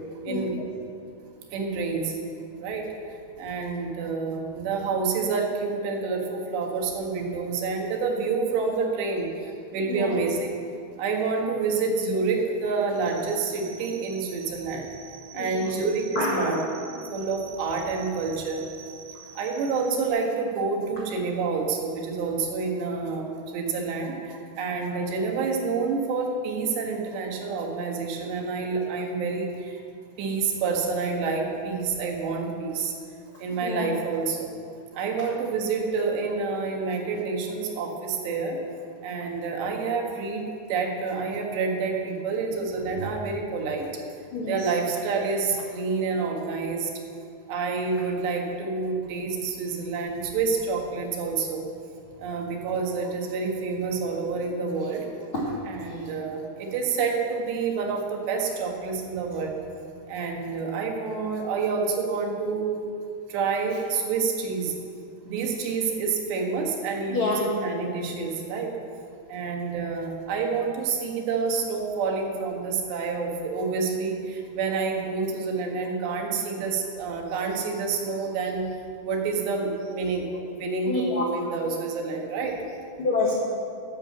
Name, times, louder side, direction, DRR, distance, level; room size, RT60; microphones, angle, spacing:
voice 1, 0.3-0.7 9.8-10.2 15.3-15.8 16.1-16.7 33.3-34.0 44.3-44.7 55.3-56.1 67.1-67.5 80.8-81.5 83.0-83.3, left 2 dB, 75° left, -3 dB, 1.2 m, -29 dB
voice 2, 1.5-2.1 2.6-2.9 3.4-9.3 9.7-10.4 11.0-14.9 15.3-16.6 17.1-18.6 19.4-29.7 30.2-32.9 33.4-34.5 35.0-38.6 39.0-40.4 40.7-43.9 44.4-46.9 47.5-51.6 52.2-55.1 55.6-59.5 60.1-62.9 63.3-64.7 65.3-68.7 69.3-78.7 79.0-80.2 80.5-82.6, right 4 dB, 85° right, 1 dB, 3.7 m, -28 dB
sound 1, 12.9-20.1, right 6 dB, 70° right, 2.6 m, -47 dB
11.0 x 10.5 x 7.4 m, 2.4 s
omnidirectional pair, 4.8 m